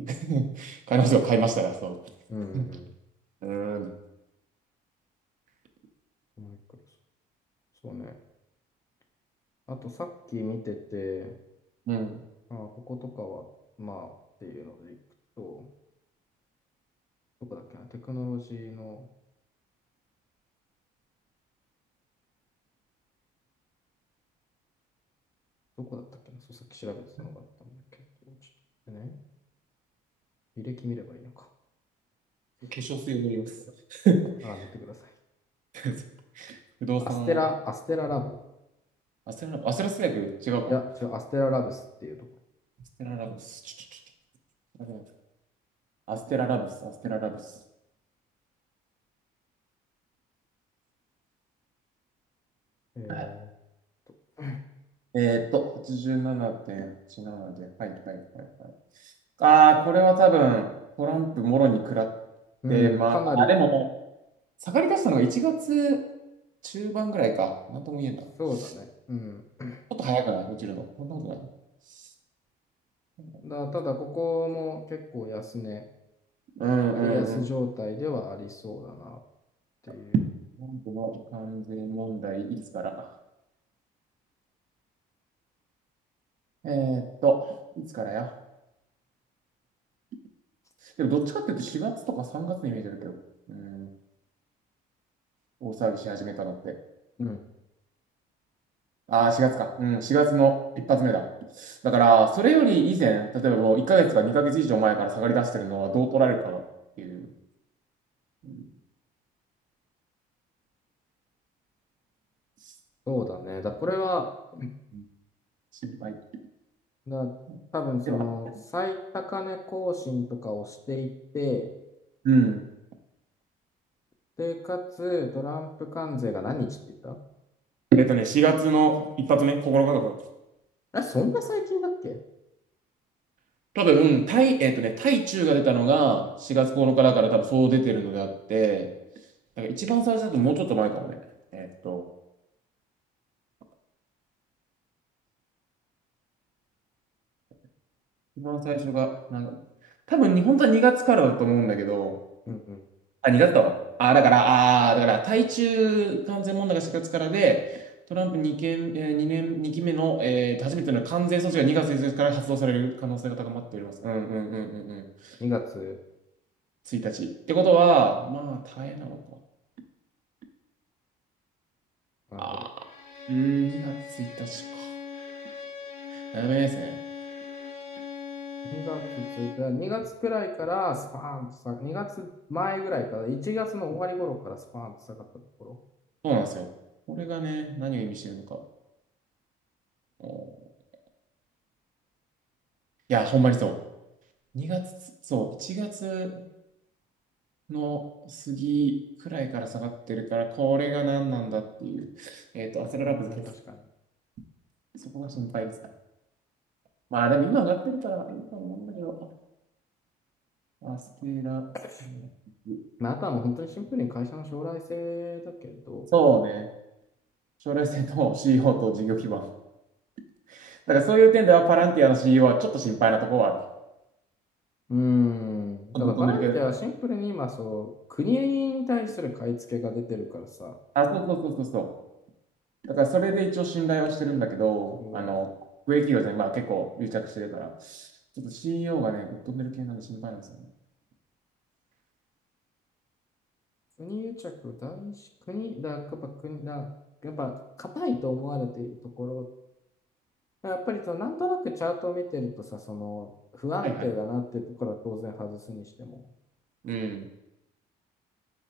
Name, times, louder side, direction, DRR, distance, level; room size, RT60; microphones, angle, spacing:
voice 1, 0.0-2.0 2.5-2.6 3.4-3.9 11.9-12.2 32.7-33.4 33.9-34.2 35.7-35.9 36.4-36.5 36.8-37.4 39.4-40.6 43.0-43.7 44.8-45.0 46.1-47.4 53.1-53.3 55.1-56.9 57.2-58.5 59.4-60.7 61.0-62.1 62.7-63.8 64.7-66.0 66.6-68.2 70.0-71.4 73.2-73.3 76.6-77.4 80.6-83.1 86.6-87.5 87.9-88.3 91.0-93.2 93.5-93.9 95.6-96.7 99.1-100.5 100.9-101.2 101.6-106.6 107.0-107.3 108.5-108.6 114.9-115.0 115.8-116.1 117.5-117.6 118.1-118.2 122.2-122.6 127.9-130.1 133.8-138.9 139.6-141.2 141.5-142.0 148.4-149.6 150.1-152.1 153.2-153.7 154.0-157.6 158.1-165.0 166.9-169.2 172.4-172.7 173.3-174.9 176.3-177.0 186.2-186.7 187.1-188.6 190.2-190.5 193.1-193.7 194.5-194.8 195.3-196.4 197.7-198.0 198.3-198.9 199.2-203.3 205.1-205.7 207.1-209.1 210.8-211.6 212.7-212.8 216.1-216.7 217.7-219.5 220.6-223.5 225.9-226.5 231.0-231.9 232.8-235.5 235.9-238.0 238.4-240.4 253.8-254.1 256.8-257.3, right 5 dB, 50° right, 6 dB, 0.5 m, -24 dB
voice 2, 2.3-2.9 6.4-6.6 7.8-8.1 9.7-11.3 12.5-13.4 13.8-14.1 14.4-15.0 15.4-15.7 17.5-19.1 25.8-27.3 28.3-28.4 28.9-29.1 30.6-31.3 34.4-35.0 37.1-38.4 40.7-42.2 53.0-53.5 54.4-54.6 62.6-63.5 68.4-69.8 73.4-75.9 76.9-79.2 79.9-80.1 97.2-97.4 113.1-114.3 114.5-114.7 117.1-117.3 117.7-121.7 124.4-126.8 127.0-127.2 130.9-132.2 152.5-152.8 165.4-166.0 172.3-172.7 178.7-185.2 185.6-185.8 203.0-203.4 203.7-203.8 211.9-212.1 213.0-216.1 224.9-230.7 235.0-235.4 244.0-246.9 247.2-249.5 250.6-256.2, left 3 dB, 20° left, 5 dB, 0.3 m, -31 dB
Bowed string instrument, 172.8-179.7, left 6 dB, 45° left, 0.7 m, -40 dB
4.3 x 4.0 x 2.8 m, 0.89 s
cardioid pair, 110°, 17 cm